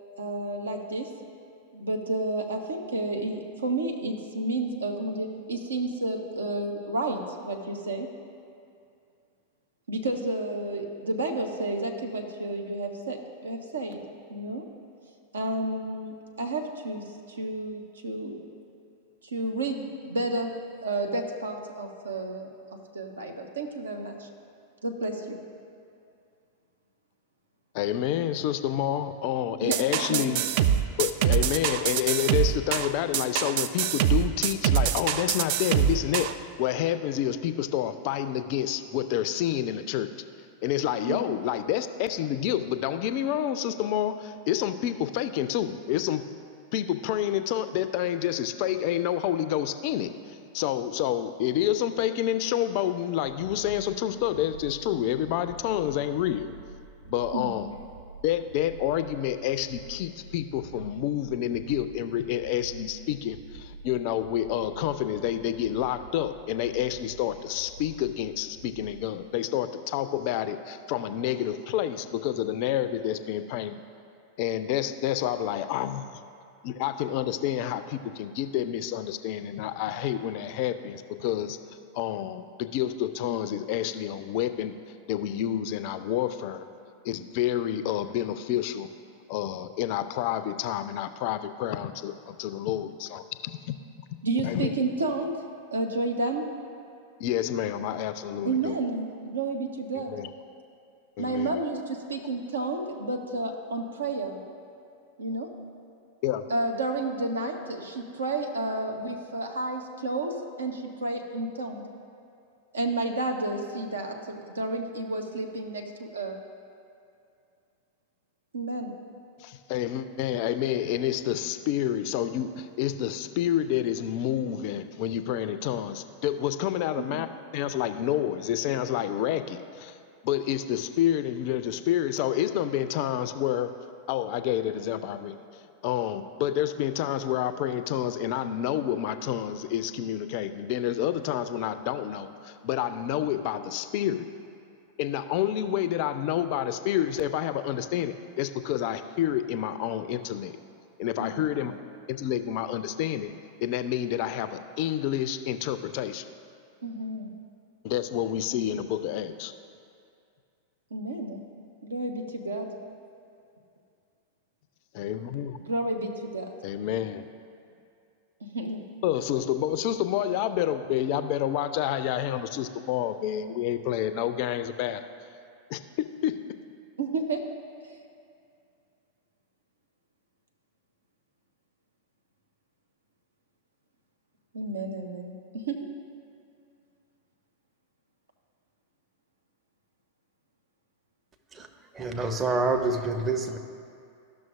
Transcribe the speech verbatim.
uh, like this, but uh, I think uh, it, for me it means uh, comment dire, it seems uh, uh, right what you say, because uh, the Bible says exactly what you, you have said. You have said, you know. Um, I have to to to to read better uh, that part of uh, of the Bible. Thank you very much. God bless you. Amen, Sister Ma. Oh, and actually, amen. And, and, and that's the thing about it. Like, so when people do teach, like, oh, that's not that and this and that, what happens is people start fighting against what they're seeing in the church. And it's like, yo, like, that's actually the gift. But don't get me wrong, Sister Ma. It's some people faking too. It's some people praying in tongues. That thing just is fake. Ain't no Holy Ghost in it. So, so it is some faking and showboating. Like you were saying some true stuff. That's just true. Everybody's tongues ain't real. But um, that that argument actually keeps people from moving in the gift and, re- and actually speaking, you know, with uh, confidence. They they get locked up and they actually start to speak against speaking in tongues. They start to talk about it from a negative place because of the narrative that's being painted. And that's that's why I'm like, oh, I can understand how people can get that misunderstanding. I, I hate when that happens because um, the gift of tongues is actually a weapon that we use in our warfare. It's very uh, beneficial uh, in our private time, in our private prayer to, to the Lord. So, do you speak in tongues, uh, Joydan? Yes, ma'am, I absolutely Amen. do. Glory be to God. Amen. My Amen. mom used to speak in tongues, but uh, on prayer, you know? Yeah. Uh, during the night, she prayed uh, with uh, eyes closed and she prayed in tongues. And my dad uh, see that during he was sleeping next to her. Amen. Amen. Amen. And it's the spirit. So you, it's the spirit that is moving when you're praying in tongues. That what's coming out of my mouth sounds like noise. It sounds like racket, but it's the spirit and there's the spirit. So it's done been times where, oh, I gave that example already. Um, but there's been times where I pray in tongues and I know what my tongues is communicating. Then there's other times when I don't know, but I know it by the spirit. And the only way that I know by the spirit is if I have an understanding, it's because I hear it in my own intellect. And if I hear it in my intellect with my understanding, then that means that I have an English interpretation. Mm-hmm. That's what we see in the book of Acts. Amen. Glory be to God. Amen. Glory be to God. Amen. Oh, Sister Mar, Sister Mar, y'all better, man, y'all better watch out how y'all handle Sister Mar, man. We ain't playing no games about it. Amen, amen. Yeah, no, sorry, I've just been listening.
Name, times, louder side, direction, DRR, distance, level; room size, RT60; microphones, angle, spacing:
voice 1, 0.2-1.1 1.7-7.2 7.4-8.1 9.9-14.0 14.3-14.6 15.3-18.4 19.2-20.5 20.8-22.5 22.9-24.3 24.8-25.4 29.6-30.4 41.1-41.2 57.3-57.6 94.2-95.3 95.7-96.5 98.4-100.1 101.2-104.4 105.2-105.5 106.5-111.8 112.7-116.4 118.5-119.0 127.0-127.2 151.2-151.4 156.8-157.3 160.9-161.4 161.8-162.7 165.7-166.5 168.4-168.8 177.0-177.4 177.9-178.0 184.5-185.3 185.7-185.8, right 2 dB, 70° right, 3 dB, 0.7 m, -31 dB
voice 2, 27.7-30.4 31.0-40.2 40.6-46.2 46.7-56.5 57.1-57.7 58.2-73.8 74.4-76.1 76.6-81.6 81.9-84.8 85.1-86.6 87.0-88.9 89.3-93.8 94.4-94.7 97.2-98.8 100.1-100.3 101.2-101.6 106.2-106.5 119.4-127.3 127.5-130.0 130.2-133.7 134.1-135.4 135.8-144.3 145.0-150.6 151.0-151.7 152.1-153.3 153.6-156.2 157.8-159.5 164.9-165.6 166.6-167.3 169.0-175.0 175.7-176.4, left 11 dB, 45° left, 11 dB, 0.3 m, -28 dB
sound 1, 29.7-36.3, right 9 dB, 50° right, 0.3 m, -24 dB
sound 2, 53.2-69.0, right 3 dB, 90° right, 1.1 m, -47 dB
voice 3, 191.9-193.6, right 3 dB, 20° right, 5 dB, 0.7 m, -27 dB
13.5 x 6.1 x 2.4 m, 2.4 s
figure-of-eight pair, 90°, 0 cm